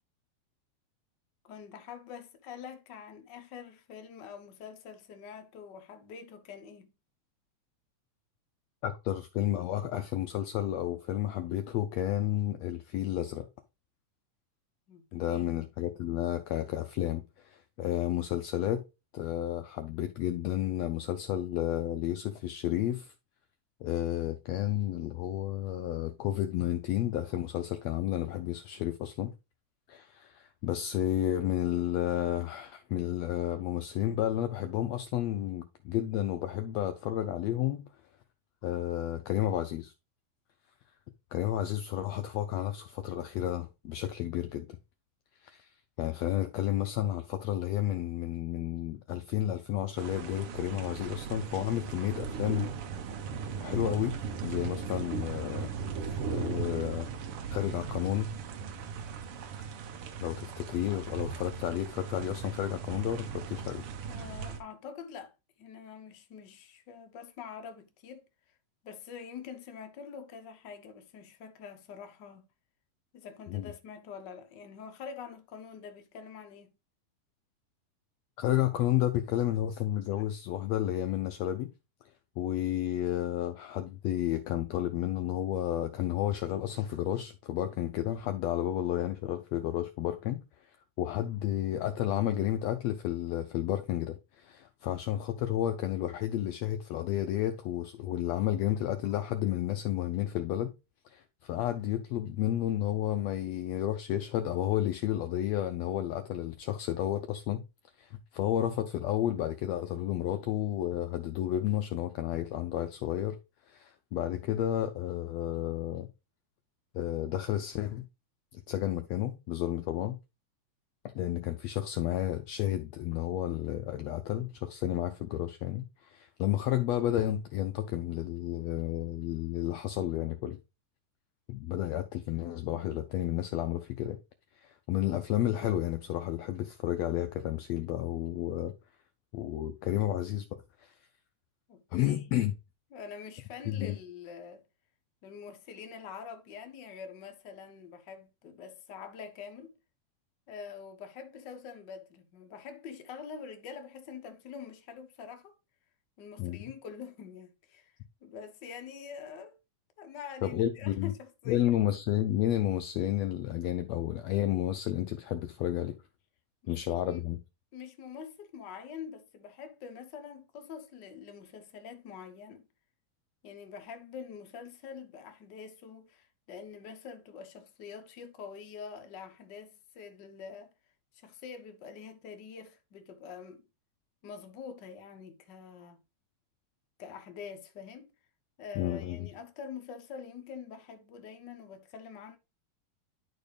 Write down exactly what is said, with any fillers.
كنت حابة أسألك عن آخر فيلم أو مسلسل سمعته وحبيته كان إيه؟ أكتر فيلم أو آخ- آخر مسلسل أو فيلم حبيته كان الفيل الأزرق. ده من أوكي. الحاجات اللي أنا ك- كأفلام. آه، مسلسلات. آه، حبيت جدا مسلسل آه، ليوسف الشريف. آه، كان اللي هو كوفيد تسعتاشر، ده آخر مسلسل كان عامله. أنا بحب يوسف الشريف أصلا. بس من ال من الممثلين بقى اللي أنا بحبهم أصلا جدا وبحب أتفرج عليهم. آه، كريم عبد العزيز. كريم عبد العزيز بصراحة تفوق على نفسه الفترة الأخيرة بشكل كبير جدا. يعني خلينا نتكلم مثلا على الفترة اللي هي من من من ألفين ل ألفين وعشرة، اللي هي بداية كريم عبد العزيز أصلا. فهو عامل كمية أفلام حلوة قوي، زي مثلا آه، آه، خارج عن القانون. لو تفتكريه أو لو اتفرجت عليه اتفرجت عليه أصلا خارج عن القانون ده ولا اتفرجتيش عليه؟ آه، أعتقد لأ، يعني أنا مش مش بسمع عربي كتير، بس يمكن سمعت له كذا حاجة، بس مش فاكرة صراحة إذا كنت ده مم. سمعته ولا لأ. يعني هو خارج عن القانون ده بيتكلم عن إيه؟ خارج عن القانون ده بيتكلم إن هو كان متجوز واحدة اللي هي منة شلبي، وحد كان طالب منه ان هو كان هو شغال اصلا في جراج في باركنج كده. حد على باب الله يعني شغال في جراج في باركنج، وحد قتل عمل جريمة قتل في ال... في الباركنج ده. فعشان خاطر هو كان الوحيد اللي شاهد في القضية ديت، و- واللي عمل جريمة القتل ده حد من الناس المهمين في البلد. فقعد يطلب منه ان هو ما يروحش يشهد او هو اللي يشيل القضية ان هو اللي قتل الشخص دوت اصلا. فهو رفض في الاول، بعد كده قتلوا له مراته وهددوه بابنه عشان هو كان عيل عنده عيل صغير. بعد كده آه، آه، دخل السجن. اتسجن مكانه بظلم طبعا، لأن كان في شخص معاه شاهد إن هو اللي اللي قتل شخص تاني معاه في الجراج يعني. لما خرج بقى بدأ ينت- ينتقم لل- للي حصل له يعني كله. بدأ يقتل في الناس بقى، واحد ولا التاني من الناس اللي عملوا فيه كده يعني. ومن الأفلام الحلوة يعني بصراحة اللي تحب تتفرج عليها كتمثيل بقى و... وكريم عبد العزيز بقى. أوكي. أنا مش فان لل للممثلين العرب، يعني غير مثلا بحب بس عبلة كامل. أه وبحب سوسن بدر. ما بحبش اغلب الرجاله، بحس ان تمثيلهم مش حلو بصراحه، المصريين كلهم يعني. بس يعني آه، ما طب علينا، ايه دي انا ال- ايه شخصيه. الممثلين مين الممثلين الأجانب أو أي ممثل أنت بتحب تتفرج عليه؟ مش مش العربي م- يعني. مش ممثل معين، بس بحب مثلا قصص ل- لمسلسلات معينه. يعني بحب المسلسل بأحداثه، لأن مثلا بتبقى الشخصيات فيه قوية. الأحداث الشخصية بيبقى ليها تاريخ، بتبقى مظبوطة يعني ك... كأحداث، فاهم؟ آه مم. يعني أكتر مسلسل يمكن بحبه دايما وبتكلم عنه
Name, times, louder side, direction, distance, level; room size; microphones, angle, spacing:
voice 1, 1.4-6.9 14.9-15.6 64.0-65.3 65.6-68.2 68.8-72.4 73.1-76.7 141.7-142.4 142.9-144.6 145.2-149.7 150.5-155.5 156.2-157.9 158.2-159.5 160.0-161.6 166.6-167.2 167.7-172.7 173.4-180.7 181.2-183.6 184.2-186.0 187.0-188.1 188.6-192.4, left 6 dB, 60° left, 1.1 m, -45 dB
voice 2, 8.8-13.5 15.1-18.8 19.1-23.1 23.8-29.3 29.9-37.8 38.6-39.9 41.3-44.8 45.4-45.7 46.0-52.7 53.6-54.1 54.4-55.7 56.0-57.1 57.5-58.3 60.2-63.8 73.5-73.7 78.4-81.7 82.4-90.4 91.0-100.7 101.0-107.6 108.0-113.4 113.7-116.1 116.9-118.0 118.5-120.2 121.1-130.6 131.5-134.2 134.6-138.7 139.3-140.9 141.9-142.5 143.7-144.0 156.4-156.6 160.4-161.1 161.5-166.0 166.7-167.4 188.7-189.3, left 12 dB, 85° left, 1.5 m, -31 dB
sound 1, 50.0-64.6, right 6 dB, 70° right, 1.4 m, -38 dB
11.5 x 4.4 x 3.3 m
omnidirectional pair, 3.7 m